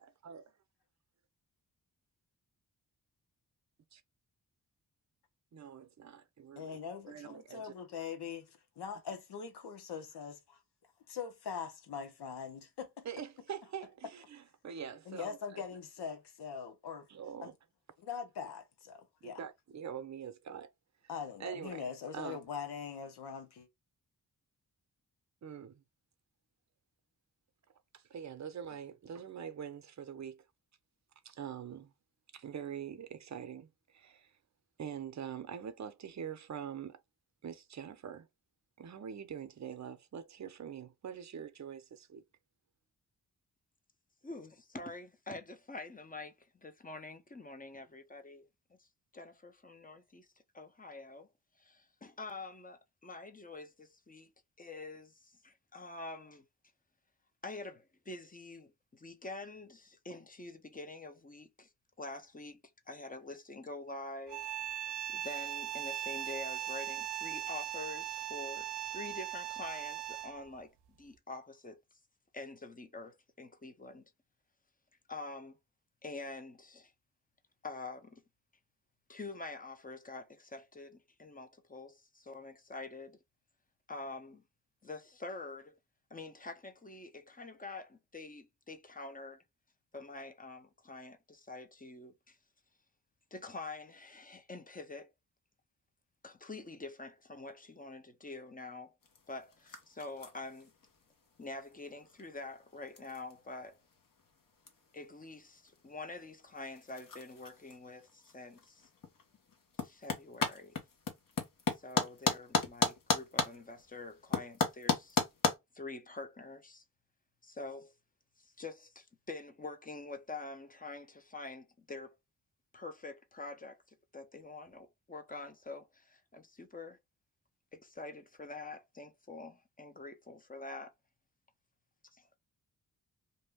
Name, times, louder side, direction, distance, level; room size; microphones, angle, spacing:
voice 1, 5.5-6.8 7.1-7.7 13.0-15.6 17.1-17.5 19.2-20.7 21.4-21.9 22.1-22.4 25.4-25.8 27.9-30.4 31.2-31.9 32.3-34.3 34.8-37.0 37.4-38.3 38.8-42.2, right 8 dB, 45° right, 0.6 m, -44 dB
voice 2, 6.6-10.6 11.1-13.1 15.1-17.1 17.4-17.5 18.0-19.4 21.1-23.7, left 6 dB, 85° left, 0.8 m, -42 dB
voice 3, 44.2-48.5 48.8-48.9 49.1-50.3 50.5-51.3 51.6-54.3 54.6-56.4 57.4-61.7 62.0-62.6 62.9-64.5 65.1-68.7 68.9-71.8 72.3-74.0 75.1-75.6 76.0-76.9 77.6-78.2 79.1-83.2 83.9-84.4 84.8-85.8 86.1-89.4 89.9-92.4 93.3-95.1 96.2-98.9 99.3-100.7 101.4-103.8 104.9-108.9 109.8-110.8 111.7-115.2 115.7-116.8 117.4-117.9 118.4-122.2 122.7-127.0 127.7-130.9 132.1-132.4, left 3 dB, 20° left, 0.6 m, -46 dB
sound 1, 64.3-70.5, right 12 dB, 85° right, 0.5 m, -39 dB
sound 2, 99.0-115.5, left 4 dB, 55° left, 0.9 m, -38 dB
2.6 x 2.1 x 3.4 m
cardioid pair, 65°, 39 cm